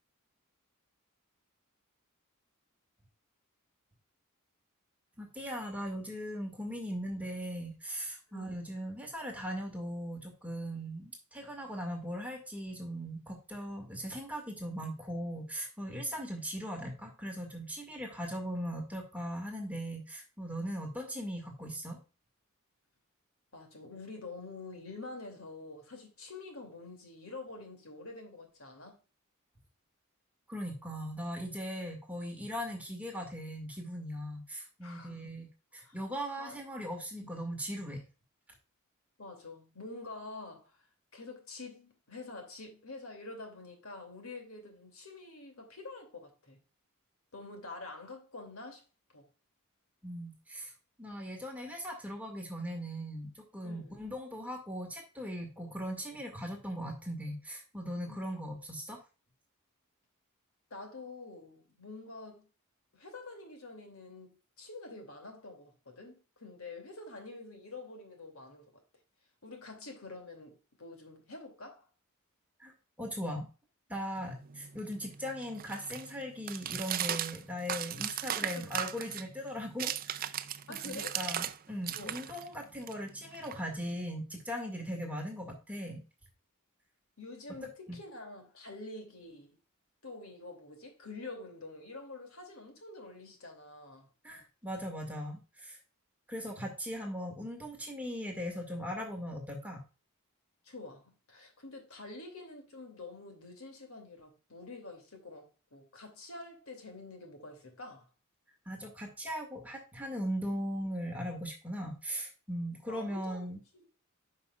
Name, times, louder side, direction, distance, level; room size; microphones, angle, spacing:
voice 1, 5.2-22.0 30.5-35.5 35.7-38.1 50.0-50.7 51.0-59.0 72.6-72.7 73.0-73.5 73.9-80.4 80.7-86.0 87.9-88.0 94.2-95.8 96.3-99.8 108.7-113.6, equal, 5° right, 2.0 m, -39 dB
voice 2, 8.3-8.6 23.5-29.0 34.8-35.3 35.8-36.0 36.4-36.6 37.2-37.3 39.2-40.8 41.1-46.6 47.3-48.8 49.1-49.3 53.6-53.9 58.1-58.3 60.7-62.5 62.9-68.8 69.4-71.9 78.3-78.8 80.7-81.2 81.9-82.3 87.2-89.6 90.0-94.1 100.6-108.1 112.9-113.5, left 3 dB, 65° left, 2.6 m, -47 dB
sound 1, 74.2-81.6 81.8-84.0, right 10 dB, 40° right, 0.5 m, -38 dB
11.0 x 5.6 x 2.4 m
head